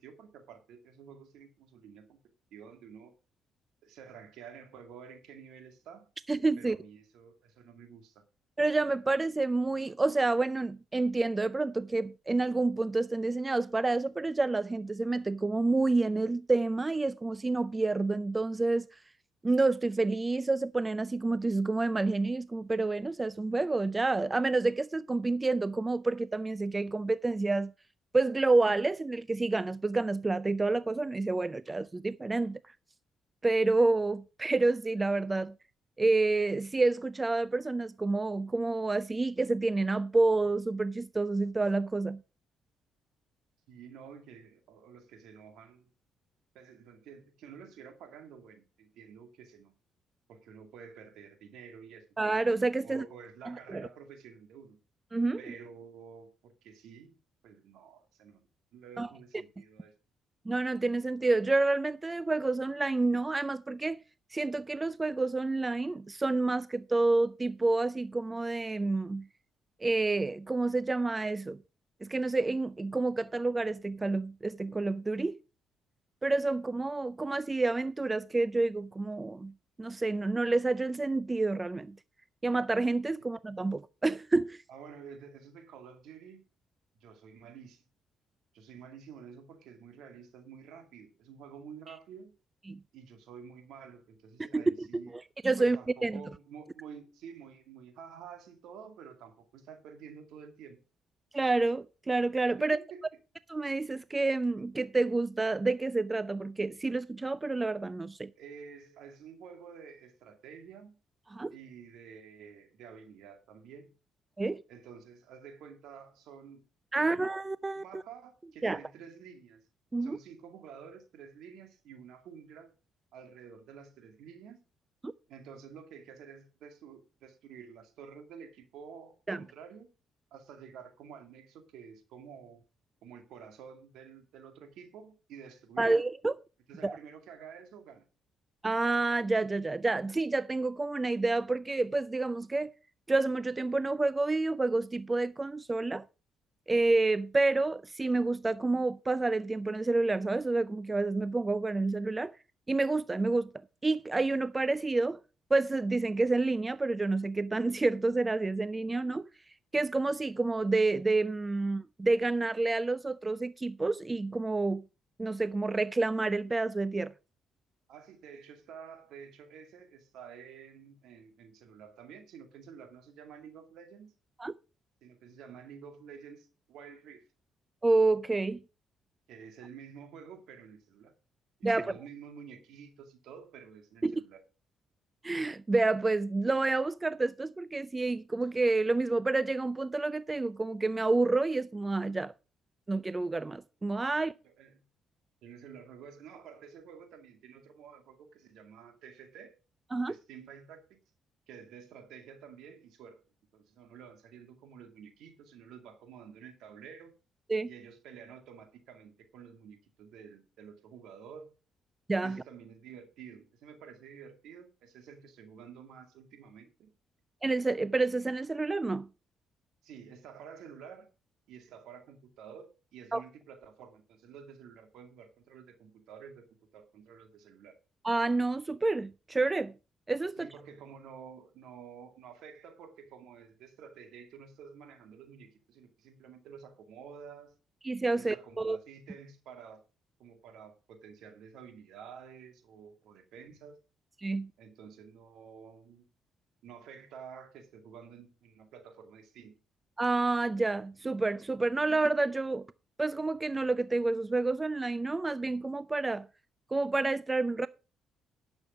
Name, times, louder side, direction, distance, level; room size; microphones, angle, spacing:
voice 1, 0.0-2.2 2.5-3.1 3.8-6.1 6.6-8.2 43.7-45.9 46.5-49.7 50.3-52.1 52.8-54.8 55.4-57.2 57.4-58.5 58.7-59.9 84.7-86.4 87.0-87.8 88.5-92.3 92.9-95.2 95.6-100.8 102.7-103.0 108.3-110.9 111.5-113.9 114.7-116.6 116.9-117.2 117.8-119.6 120.0-122.7 123.1-124.6 125.3-129.9 130.3-132.6 133.0-136.0 136.7-138.1 167.9-174.2 175.0-177.2 179.3-181.1 181.6-184.4 194.4-194.9 195.4-199.5 200.1-201.0 201.5-203.2 203.5-207.1 207.7-211.5 212.2-216.9 219.8-221.1 221.5-226.5 226.7-227.8 230.4-237.5 238.1-239.8 240.2-243.8 244.6-246.1 246.6-249.6, right 7 dB, 80° right, 2.2 m, -50 dB
voice 2, 6.3-6.8 8.6-18.9 19.4-27.7 28.1-32.6 33.4-35.5 36.0-42.2 52.2-53.0 53.5-53.9 55.1-55.4 59.0-59.1 60.5-64.0 64.3-69.3 69.8-71.6 72.0-75.4 76.2-79.5 79.8-81.9 82.4-84.6 92.7-92.8 94.4-94.9 95.4-96.2 101.3-102.8 103.5-108.3 111.4-111.5 114.4-114.6 116.9-117.8 118.6-118.8 119.9-120.2 125.0-125.1 129.3-129.4 135.8-136.4 136.8-137.0 138.6-142.7 143.1-146.0 146.7-152.3 152.7-153.5 153.8-155.2 155.5-159.3 159.7-164.8 165.2-167.1 174.4-174.5 177.8-178.6 181.6-181.9 184.0-184.2 185.2-192.3 192.9-194.3 199.9-200.1 207.5-207.7 212.1-212.4 217.4-219.1 223.1-223.2 228.0-229.7 230.1-230.5 237.8-238.8 244.2-244.5 250.0-252.7 253.0-256.3 256.7-257.7, right 3 dB, 25° right, 0.5 m, -29 dB
10.5 x 7.0 x 5.1 m
supercardioid pair, 60°, 0 cm